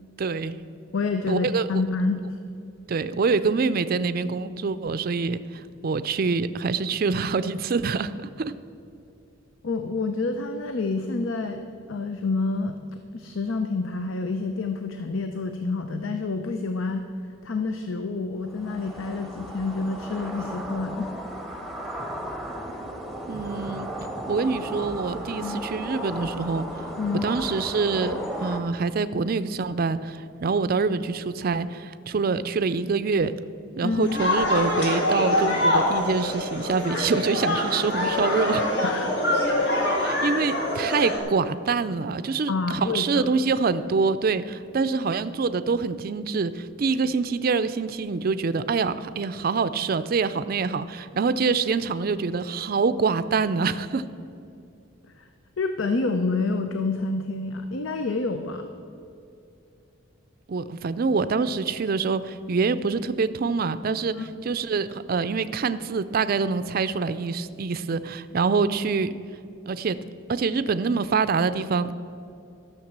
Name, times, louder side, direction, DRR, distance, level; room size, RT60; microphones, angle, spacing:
voice 1, 0.2-0.6 1.3-1.8 2.9-8.5 23.3-23.9 24.3-26.8 27.2-33.3 33.7-38.6 40.0-54.0 60.5-69.1 69.7-70.0 70.3-71.9, right 4 dB, 45° right, 13 dB, 0.4 m, -25 dB
voice 2, 0.9-2.2 9.6-12.8 13.1-17.0 17.4-21.1 25.4-25.6 27.0-27.3 33.8-34.2 38.8-39.2 39.6-39.7 42.5-43.3 55.2-55.3 55.6-58.7 64.1-64.5, left 3 dB, 75° left, 7 dB, 0.6 m, -28 dB
sound 1, 18.5-28.6, equal, ahead, 0.9 m, -35 dB
sound 2, 34.0-41.2, left 1 dB, 60° left, 2.5 m, -24 dB
12.5 x 6.6 x 7.3 m, 2.6 s
head